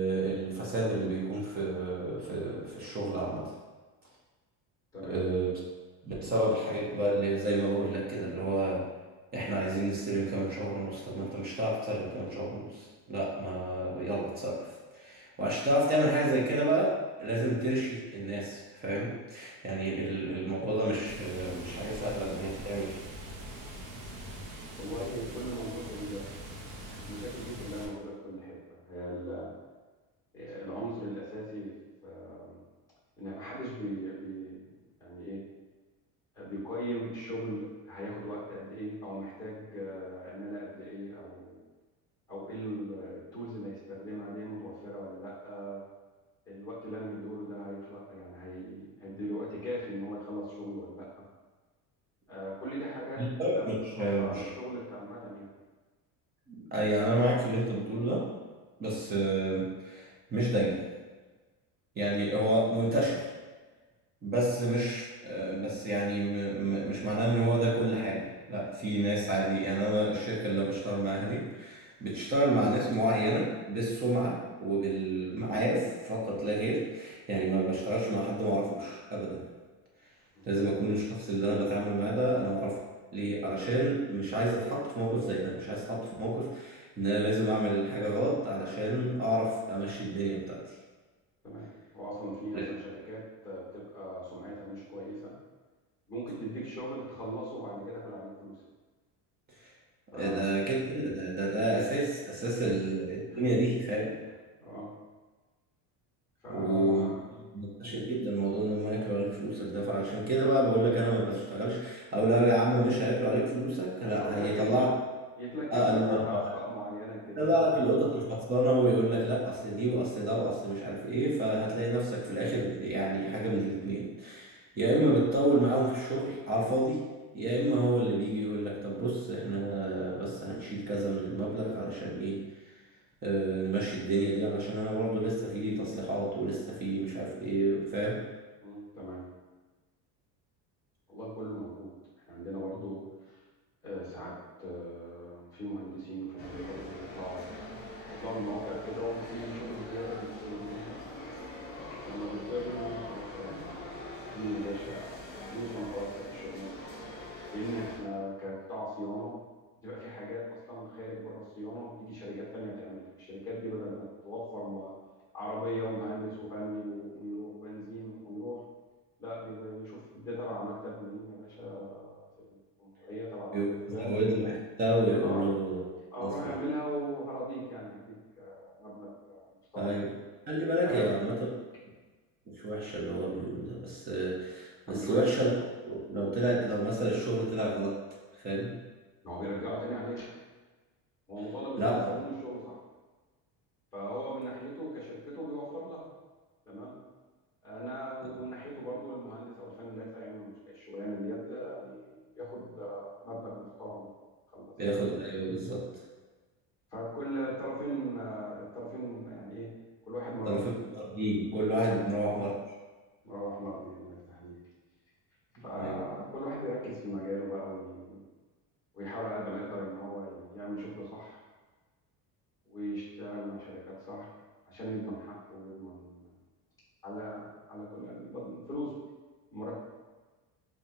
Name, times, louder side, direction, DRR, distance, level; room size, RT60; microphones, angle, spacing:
voice 1, 0.0-3.5 5.1-5.6 6.0-8.9 9.3-14.7 14.9-23.0 53.2-54.5 56.5-58.3 58.8-60.8 62.0-63.3 64.2-79.4 80.4-82.9 83.1-90.6 92.5-92.6 100.1-104.1 106.5-107.1 107.5-114.9 115.7-116.5 117.3-127.0 127.3-132.5 133.2-138.2 173.5-174.5 174.8-175.8 176.2-176.5 179.8-180.1 180.5-181.4 182.5-185.5 185.9-188.0 188.4-188.8 191.8-192.1 204.8-205.9 210.5-210.7 211.1-212.5 215.7-216.0, right 1 dB, 25° right, -4 dB, 0.6 m, -30 dB
Water, 21.0-27.8, equal, 60° right, 0.8 m, -43 dB
voice 2, 24.8-26.4 26.8-28.6 28.9-29.5 30.3-31.7 32.0-32.6 33.2-34.7 35.0-35.4 36.3-41.6 42.3-45.8 46.5-51.2 52.3-53.2 53.5-55.5 80.3-80.5 91.4-95.3 96.1-98.5 100.1-100.5 102.5-102.6 103.3-103.5 104.6-104.9 106.4-107.5 114.2-114.9 115.3-117.7 138.6-139.2 141.1-141.9 142.3-143.4 143.8-147.5 148.1-151.0 152.0-156.8 157.5-159.3 159.8-164.9 165.3-168.6 169.2-173.6 173.9-174.1 175.2-175.5 176.1-179.5 179.7-180.0 180.8-181.1 184.9-185.3 189.2-190.2 191.3-192.8 193.9-196.0 196.7-196.9 197.6-204.1 204.5-204.7 206.9-209.7 210.0-210.5 211.9-212.0 213.2-214.6 215.6-218.2 218.9-221.4 222.7-224.3 224.7-226.3 227.0-228.9 229.5-229.8, equal, 10° left, -8 dB, 1.2 m, -39 dB
sound 1, 146.4-158.0, left 2 dB, 25° left, 0.6 m, -43 dB
5.4 x 2.3 x 2.7 m, 1.3 s
cardioid pair, 175°, 38 cm